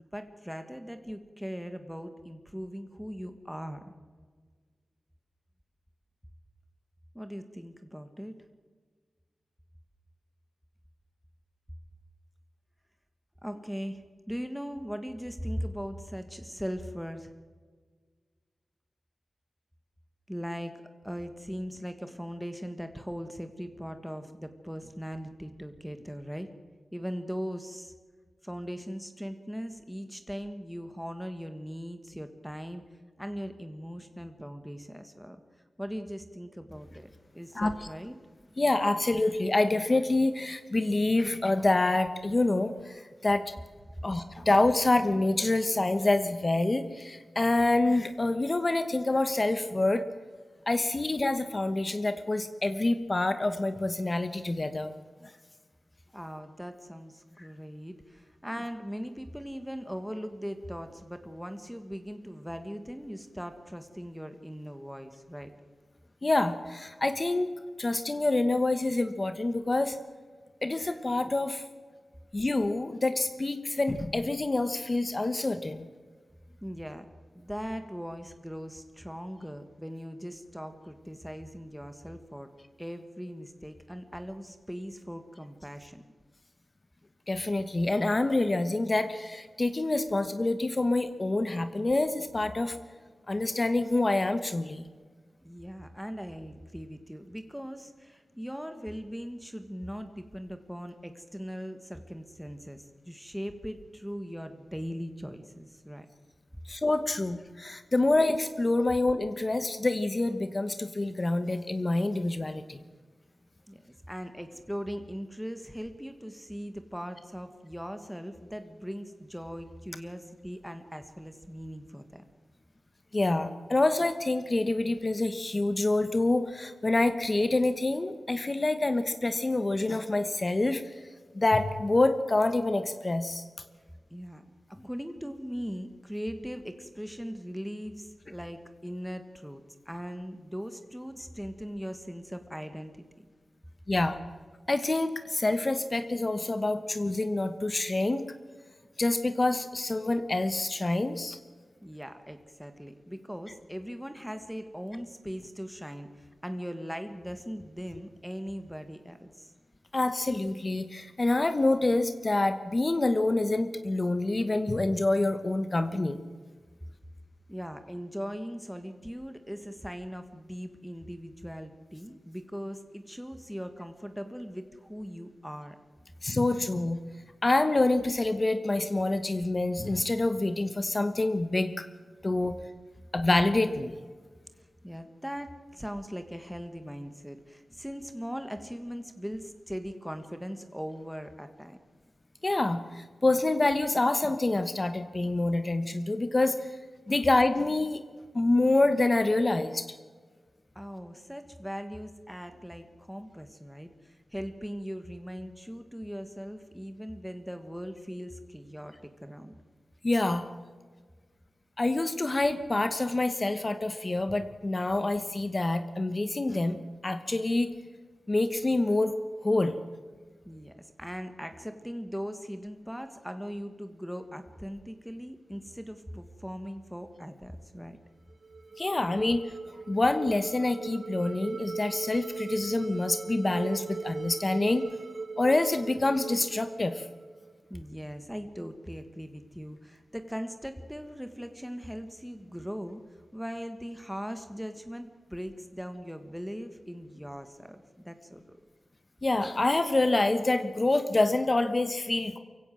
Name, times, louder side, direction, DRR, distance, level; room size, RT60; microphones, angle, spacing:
voice 1, 0.1-3.8 7.1-8.3 13.4-17.3 20.3-26.5 26.9-27.9 28.4-32.8 33.2-35.4 35.8-37.1 37.3-38.1 56.1-65.5 76.6-77.1 77.3-82.5 82.8-86.0 95.4-106.1 113.7-122.2 134.1-143.2 151.8-159.5 167.5-175.8 184.6-191.8 200.7-209.5 220.4-228.0 237.7-248.6, equal, ahead, 7 dB, 1.5 m, -40 dB
voice 2, 38.6-43.4 44.0-50.0 50.7-54.9 57.4-57.5 66.2-67.5 67.8-70.0 70.6-71.6 72.3-75.9 87.3-92.8 93.3-94.9 106.6-112.8 123.1-131.1 131.3-133.4 143.9-144.2 144.7-148.3 149.0-151.4 159.9-166.2 176.2-177.0 177.4-181.9 182.2-182.5 183.1-184.0 192.4-196.8 197.1-198.0 198.3-199.9 210.0-210.5 211.8-217.7 218.3-219.1 219.4-219.7 228.8-229.5 229.9-234.8 235.4-237.1 249.2-252.4, left 2 dB, 35° left, 10 dB, 1.1 m, -27 dB
sound 1, 228.3-237.5, right 4 dB, 60° right, 0.9 m, -39 dB
23.5 x 16.5 x 7.6 m, 1.5 s
wide cardioid pair, 85°, 0 cm